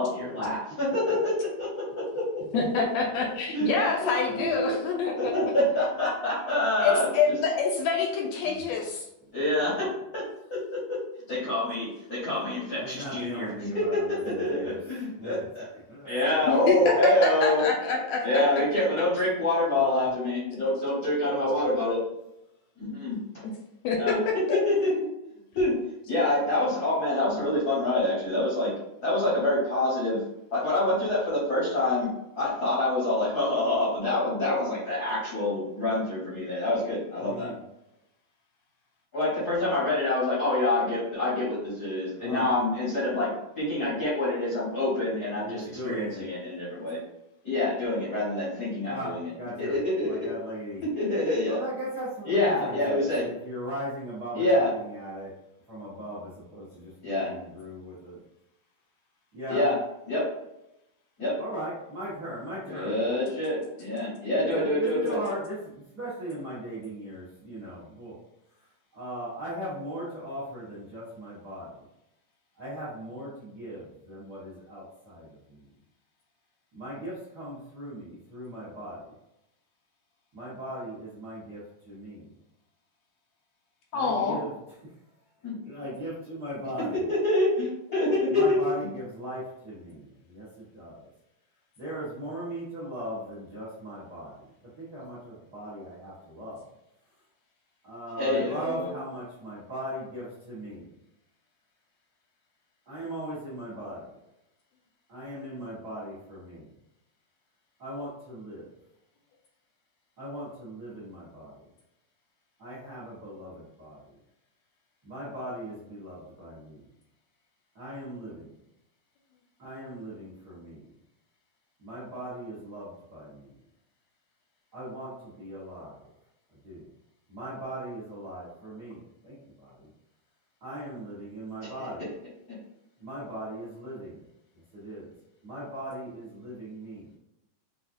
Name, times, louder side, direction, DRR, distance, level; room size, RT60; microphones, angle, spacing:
voice 1, 0.0-2.4 3.5-3.7 4.0-4.8 5.2-7.4 9.3-10.2 10.9-11.0 11.3-15.7 16.0-17.6 18.2-22.0 22.8-23.4 24.0-24.2 24.5-24.9 25.5-25.8 26.1-28.7 29.0-30.2 30.5-32.1 32.4-37.5 39.1-43.3 43.6-47.0 47.4-49.3 49.6-50.1 51.0-51.6 52.2-53.2 54.3-54.7 57.0-57.3 59.5-59.8 60.1-60.3 61.2-61.3 62.7-65.2 85.4-85.5 86.9-88.9 98.2-98.9, left 1 dB, 50° left, -8 dB, 1.1 m, -26 dB
voice 2, 2.5-5.3 6.8-9.0 16.5-18.2 23.4-23.5 23.8-24.6 83.9-84.4, left 4 dB, 80° left, 0 dB, 1.7 m, -26 dB
voice 3, 12.8-14.2 14.5-14.8 15.2-15.4 15.9-16.9 19.7-20.1 21.3-21.7 37.2-37.6 42.2-42.5 45.4-46.2 48.9-49.8 50.0-50.8 51.5-55.3 55.7-58.2 59.3-59.7 61.4-63.0 64.4-68.1 68.9-71.8 72.6-75.6 76.7-79.1 80.3-82.3 83.9-84.5 85.6-87.1 88.3-91.0 91.8-94.4 94.8-96.6 97.8-100.9 102.9-104.1 105.1-106.7 107.8-108.7 110.2-111.5 112.6-114.0 115.0-116.8 117.7-118.5 119.6-120.9 121.8-123.5 124.7-126.0 126.6-126.9 127.3-129.9 130.6-132.1 133.0-134.2 134.7-135.1 135.4-137.1, right 1 dB, 60° right, -9 dB, 1.0 m, -38 dB
5.4 x 2.3 x 2.6 m, 0.86 s
omnidirectional pair, 3.4 m